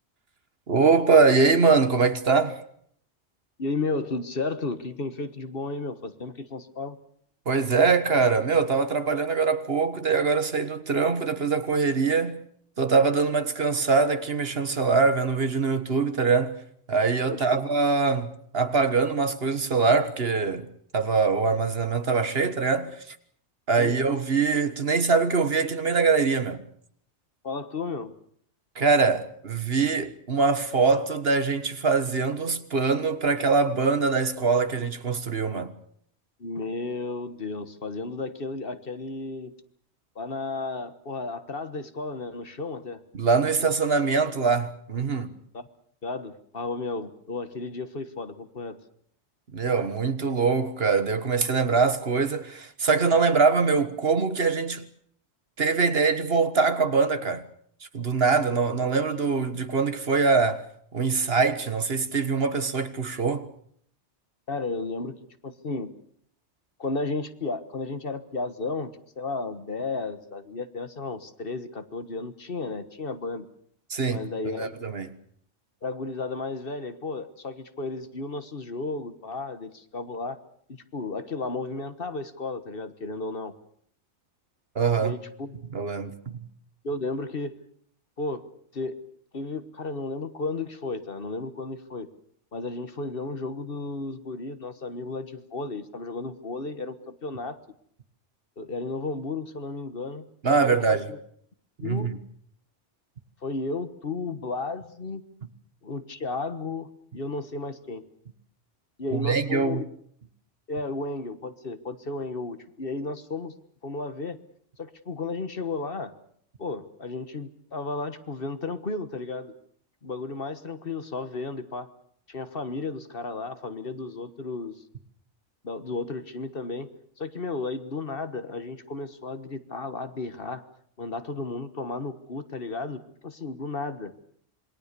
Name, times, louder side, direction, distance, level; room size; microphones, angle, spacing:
voice 1, 0.7-2.6 7.4-12.4 12.8-16.5 16.9-20.7 20.9-23.1 23.7-26.6 28.7-35.7 43.2-45.3 49.5-54.9 55.6-57.4 57.9-60.6 60.9-63.5 73.9-74.2 74.6-75.1 84.7-85.1 85.7-86.4 100.4-101.1 101.8-102.2 109.1-109.8, right 4 dB, 55° right, 1.7 m, -23 dB
voice 2, 3.6-7.0 17.3-17.7 23.8-23.9 27.4-28.1 36.4-39.5 40.1-43.0 45.5-45.7 46.0-48.8 64.5-65.2 65.4-65.9 66.8-73.5 74.1-74.7 75.8-80.4 80.9-83.5 85.0-85.5 86.8-87.6 88.2-89.0 89.3-92.1 92.5-97.6 98.6-100.2 100.6-100.8 101.1-101.2 101.8-102.1 103.4-105.2 105.8-108.0 109.0-109.8 110.7-113.5 113.8-114.4 114.8-116.1 116.6-119.5 120.0-121.9 122.3-124.8 125.6-126.9 127.2-130.6 131.0-134.1, left 3 dB, 50° left, 1.6 m, -33 dB
27.0 x 22.0 x 6.8 m
omnidirectional pair, 1.2 m